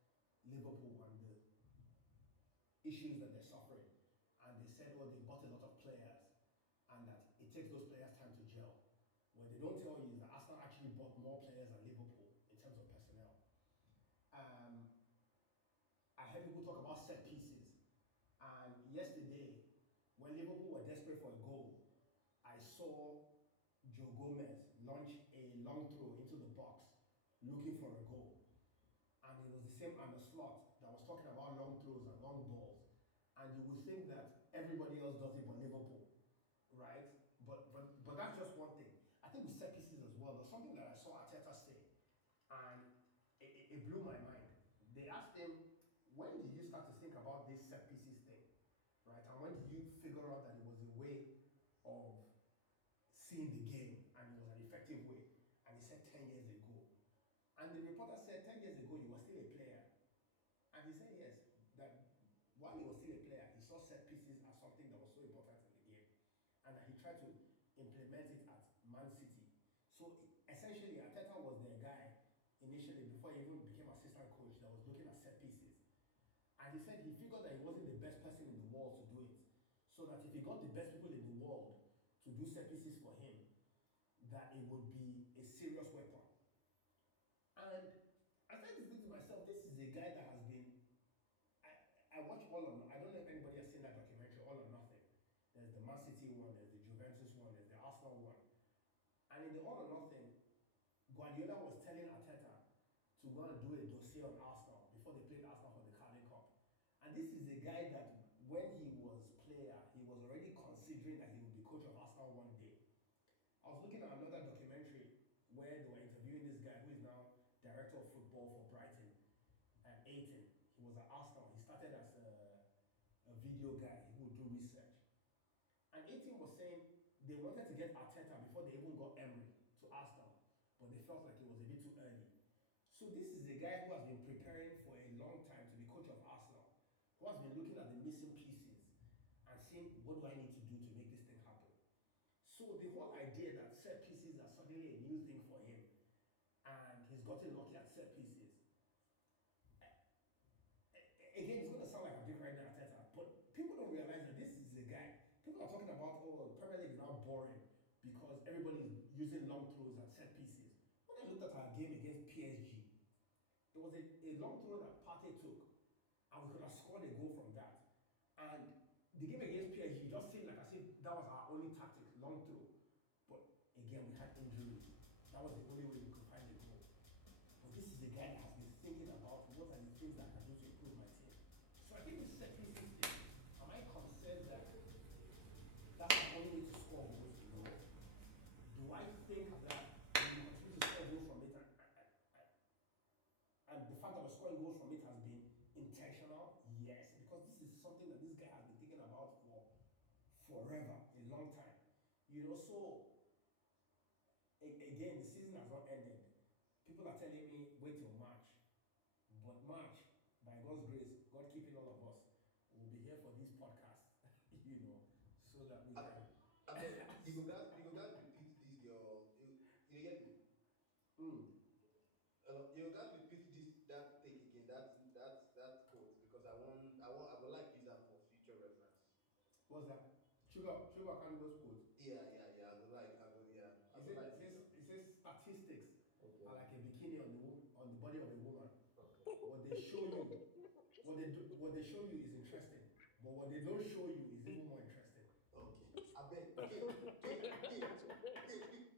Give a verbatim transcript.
Liverpool and the issues that they're suffering. And they said, well, they bought a lot of players and that it takes those players time to gel. What they don't tell you is that Arsenal actually bought more players than Liverpool in terms of personnel. Um, I heard people talk about set pieces. And yesterday, when Liverpool were desperate for a goal, I saw Joe Gomez launch a long throw into the box looking for a goal. And it was the same Arne Slot that was talking about long throws and long balls. And you would think that everybody else does it but Liverpool, right? But but but that's just one thing. I think with set pieces as well, there's something that I saw Arteta say, and it, it, it blew my mind. They asked him, when did you start to think about this set pieces thing, right? And when did you figure out that it was a way of seeing the game and it was an effective way? And he said ten years ago. And the reporter said, ten years ago, you were still a player. And he said, yes, that while he was still a player, he saw set pieces as something that was so important in the game. And that he tried to implement it at Man City. So essentially, Arteta was their guy initially before he even became assistant coach that was looking at set pieces. And he said he figured that he wasn't the best person in the world to do it. So that if he got the best people in the world to do set pieces for him, that it would be a serious weapon. And I started to think to myself, this is a guy that has been, I, I watch All or Nothing. I don't know if anybody has seen that documentary, All or Nothing. There's the Man City one, there's the Juventus one, there's the Arsenal one. And in the All or Nothing, Guardiola was telling Arteta to go and do a dossier on Arsenal before they played Arsenal for the Carling Cup. And this is a guy that when he was player, he was already considering that he would be coach of Arsenal one day. I was looking at another documentary where they were interviewing this guy who is now director of football for Brighton at eighteen. He was at Arsenal. He started as a, a video guy who would do research. And eighteen was saying they wanted to get Arteta before they even got Emery to Arsenal, but they felt like it was a bit too early. So this is a guy who has been preparing for a long time to be coach of Arsenal, who has been looking at the missing pieces and saying, what do I need to do to make this thing happen? So the whole idea that set pieces are suddenly a new thing for him, and he's gotten lucky at set pieces. Again, it's going to sound like I'm doing right now, Arteta, but people don't realize that this is a guy. People are talking about, oh, Premier League is now boring because everybody is using long throws and set pieces. When I looked at our game against P S G, there was a, a long throw that Partey took, and we could have scored a goal from that. And the game against P S G just seemed like I said that was our only tactic, long throw. But again, we had injuries. That was the only way we could find a goal. But this is a guy that has been thinking about what are the things that I can do to improve my team. So I think this set pieces thing, am I concerned that that's the only way to score goals? No. Do I think that we continue to score goals from it, and, and, and the fact that we're scoring goals from it has been intentional? Yes, because this is something that this guy has been thinking about for forever, a long time. You know, so again, the season has not ended. People are telling me, wait till March. But March, by God's grace, God keeping all of us, will be here for this podcast, you know, so that we can. You go back, you go back repeat your, you, you get me? Mm. Uh, you got to repeat this, that thing again, that, that, that quote, because I want, I want, I would like to use that for future reference. What's that? Sugar, Sugar Carnival's quote? Yeah, yeah, yeah, I would like, I would, yeah. I would it, like it, says, it says statistics. Okay. Are like a bikini on the on the body of a woman. Okay. What they show you, what they do, what they show you is interesting, but what they don't show you is even more interesting. Okay. I bet.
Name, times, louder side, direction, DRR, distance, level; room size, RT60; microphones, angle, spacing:
voice 1, 0.4-1.8 2.8-3.9 4.4-6.3 6.9-8.8 9.3-13.3 14.3-14.9 16.2-17.7 18.4-19.6 20.2-22.1 22.4-23.3 23.8-26.9 27.4-28.6 29.2-32.8 33.4-36.1 36.7-41.8 42.5-43.0 43.4-45.7 46.1-48.5 49.0-51.4 51.8-52.3 53.1-55.4 55.6-56.9 57.6-59.9 60.7-62.3 62.5-66.0 66.6-67.4 67.8-69.4 69.9-72.2 72.6-75.7 76.6-79.4 79.9-81.8 82.2-83.4 84.2-86.3 87.6-88.0 88.5-90.7 91.6-95.0 95.5-98.4 99.3-100.4 101.1-102.6 103.2-106.4 107.0-112.8 113.6-115.1 115.5-119.1 119.8-122.6 123.2-124.9 125.9-126.9 127.2-130.4 130.8-132.3 132.9-136.7 137.2-138.9 139.4-141.7 142.4-145.8 146.6-148.5 149.8-150.0 150.9-155.2 155.4-157.6 158.0-160.7 161.1-162.8 163.7-165.7 166.3-167.8 168.4-168.8 169.1-172.7 173.3-174.9 175.3-176.8 177.6-181.4 181.8-183.2 183.6-184.8 186.0-187.9 188.6-192.1 192.3-192.5 193.7-199.8 200.3-201.8 202.3-203.1 204.6-206.3 206.8-208.6 209.3-210.1 210.4-212.2 212.7-214.0 214.3-216.2 216.7-217.0 219.6-219.8 221.2-221.5 229.7-230.1 230.4-231.8 233.9-235.9 236.4-238.8 239.4-240.3 241.0-242.9 243.2-245.7 247.8-247.9 248.3-248.5, left 1 dB, 60° left, -4 dB, 2.9 m, -54 dB
sound 1, 174.2-188.5, left 1 dB, 25° left, 1.6 m, -64 dB
sound 2, 181.9-191.2, right 3 dB, 85° right, 1.8 m, -48 dB
voice 2, 215.9-217.0 217.2-219.5 219.9-220.3 221.9-222.0 222.4-228.9 232.0-234.6 236.2-236.5 239.0-239.3 245.5-246.9 247.2-247.4 247.7-247.9 248.5-248.8, right 1 dB, 40° right, -3 dB, 2.7 m, -56 dB
voice 3, 239.3-240.2 240.6-241.3 244.5-244.6 245.9-246.0 246.6-248.4, left 6 dB, 40° left, 9 dB, 0.9 m, -51 dB
12.0 x 6.5 x 3.7 m, 0.85 s
omnidirectional pair, 1.4 m